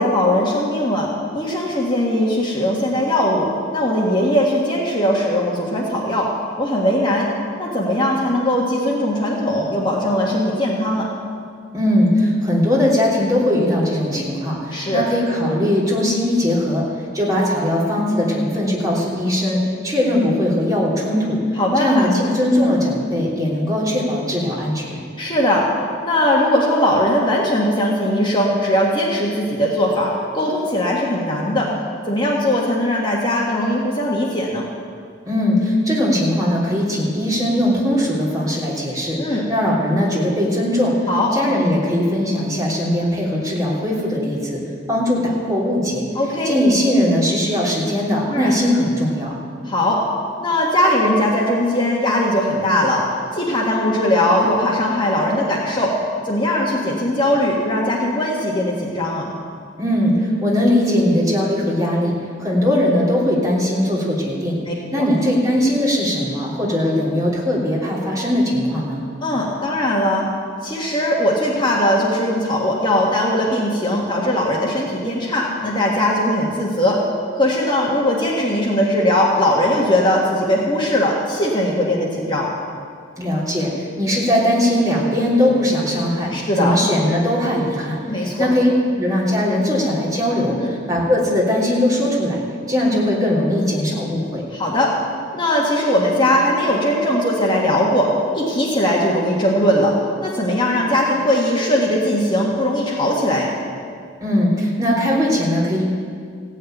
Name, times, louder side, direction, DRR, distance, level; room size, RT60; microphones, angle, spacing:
voice 1, 0.0-3.5 3.7-6.3 6.6-7.3 7.6-11.1 14.7-15.1 21.6-22.1 25.2-25.7 26.0-31.7 32.1-34.7 39.2-39.5 41.1-41.3 46.1-46.5 48.3-48.5 49.6-50.0 50.4-53.0 53.3-55.9 56.2-59.3 64.6-65.0 69.2-70.3 70.6-77.0 77.4-82.5 86.3-86.8 88.1-88.5 90.6-90.7 94.5-94.9 95.3-98.1 98.3-99.9 100.2-103.6, left 1 dB, 25° left, -3 dB, 1.6 m, -19 dB
voice 2, 11.7-16.8 17.1-21.4 21.7-25.0 35.3-40.9 41.3-44.6 44.9-46.0 46.4-49.3 59.8-64.6 64.9-69.0 83.2-86.3 86.6-92.4 92.7-94.4 104.2-105.8, left 1 dB, 20° right, -5 dB, 3.3 m, -19 dB
16.0 x 6.6 x 9.2 m, 2.2 s
head